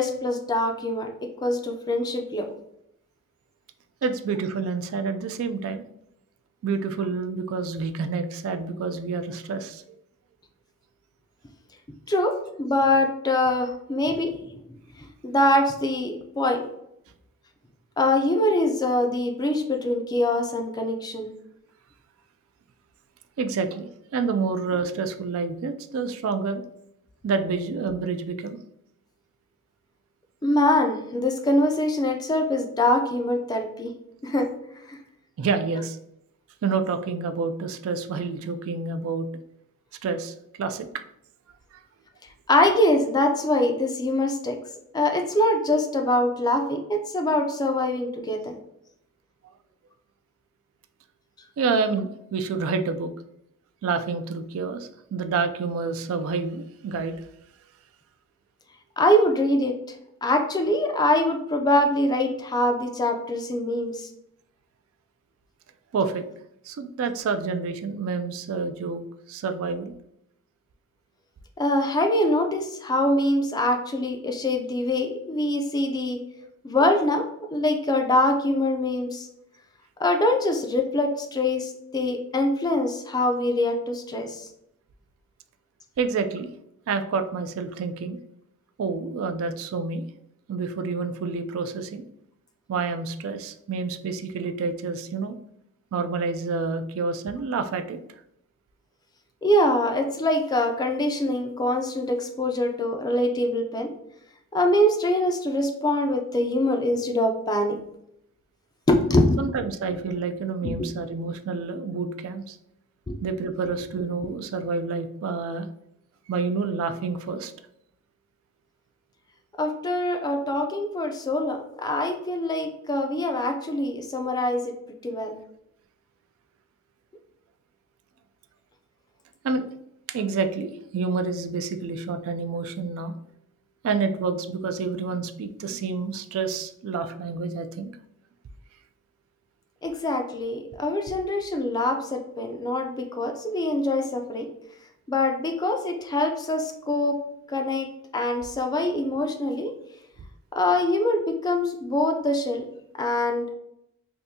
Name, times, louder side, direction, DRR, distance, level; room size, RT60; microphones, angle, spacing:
voice 1, 0.0-2.4 12.1-14.4 15.0-16.7 18.0-21.3 30.4-33.9 34.2-34.5 34.9-35.0 42.5-44.6 44.9-48.6 59.0-59.8 60.2-64.1 71.6-76.2 76.6-77.3 77.5-79.3 80.0-84.4 99.4-103.9 104.5-107.8 108.9-109.4 110.6-110.9 113.1-113.2 119.6-124.7 125.0-125.4 139.8-144.5 145.1-147.2 147.5-147.9 148.1-149.7 150.6-152.6 153.0-153.5, left 1 dB, 20° left, 5 dB, 0.3 m, -24 dB
voice 2, 4.0-5.8 6.6-9.8 23.4-26.6 27.2-28.6 35.4-36.0 36.6-39.3 40.0-40.9 51.6-53.1 53.8-57.2 65.9-66.2 66.7-69.9 76.4-76.5 86.0-86.5 86.9-88.2 88.8-90.0 90.5-92.0 92.7-95.4 95.9-98.0 109.4-112.6 113.2-115.7 116.3-117.5 129.4-129.6 130.1-133.1 133.8-137.9, right 4 dB, 65° right, 9 dB, 0.3 m, -28 dB
3.5 x 2.5 x 2.7 m, 0.76 s
head